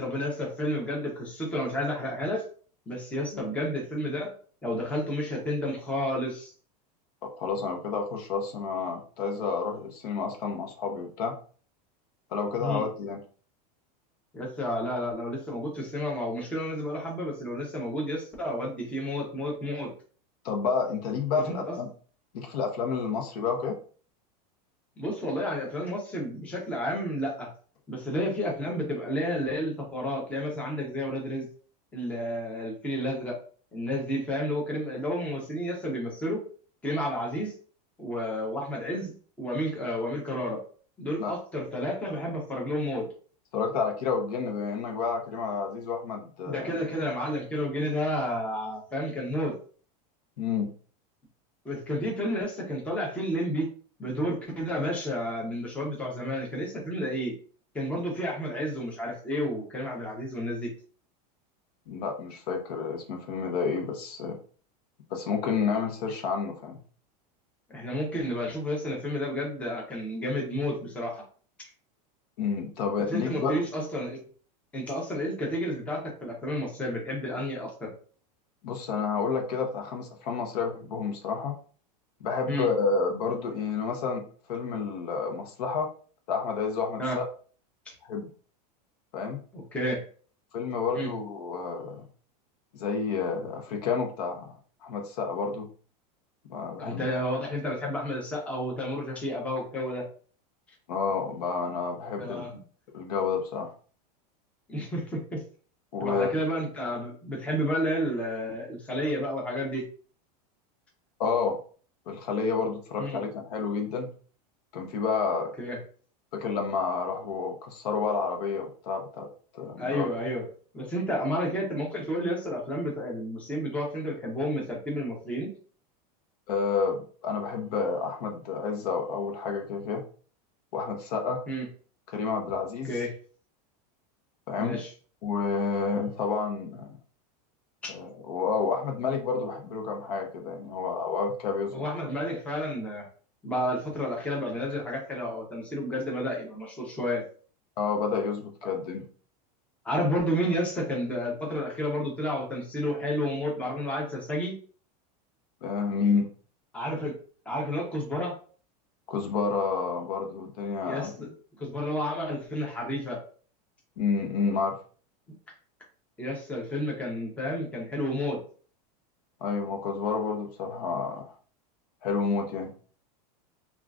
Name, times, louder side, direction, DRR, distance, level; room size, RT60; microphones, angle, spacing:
voice 1, 0.0-2.4 2.9-4.3 4.6-6.5 12.6-12.8 14.3-19.9 21.4-21.8 25.0-27.5 27.9-31.5 31.9-33.4 33.7-36.4 36.8-37.5 38.0-39.1 39.4-40.6 41.0-43.1 46.5-49.5 51.6-53.7 54.0-57.3 57.7-60.7 67.7-71.2 71.6-71.7 73.1-74.2 74.7-77.9 82.5-82.7 87.0-87.2 87.9-88.0 89.5-90.0 90.9-91.1 96.8-100.0 102.2-102.6 104.7-105.4 106.0-109.8 113.0-113.2 115.6-115.8 119.8-120.5 120.7-125.5 131.5-131.7 132.9-133.2 134.6-134.9 137.8-137.9 141.7-143.1 143.4-147.2 149.8-154.6 156.7-157.1 157.5-158.4 160.8-163.2 166.2-168.4, equal, 5° left, -1 dB, 0.6 m, -31 dB
voice 2, 7.2-11.3 12.3-13.2 20.4-21.9 22.3-23.8 41.2-41.3 43.5-46.8 50.4-50.7 61.9-64.4 65.1-66.8 72.4-73.5 78.6-81.5 82.2-84.2 84.5-85.9 86.3-87.2 88.0-88.3 89.1-89.4 90.5-92.0 92.7-94.5 94.8-95.7 96.5-97.2 100.9-102.4 102.9-103.7 105.9-106.4 111.2-111.6 112.1-114.1 114.7-115.5 116.3-119.3 119.5-120.1 126.5-130.0 130.7-131.4 132.1-132.9 134.5-134.8 135.2-136.9 137.9-141.9 147.8-149.0 155.6-156.3 159.1-161.3 164.0-164.8 169.4-171.3 172.0-172.7, left 5 dB, 70° left, 3 dB, 0.8 m, -30 dB
3.6 x 2.3 x 2.3 m, 0.42 s
supercardioid pair, 165°, 21 cm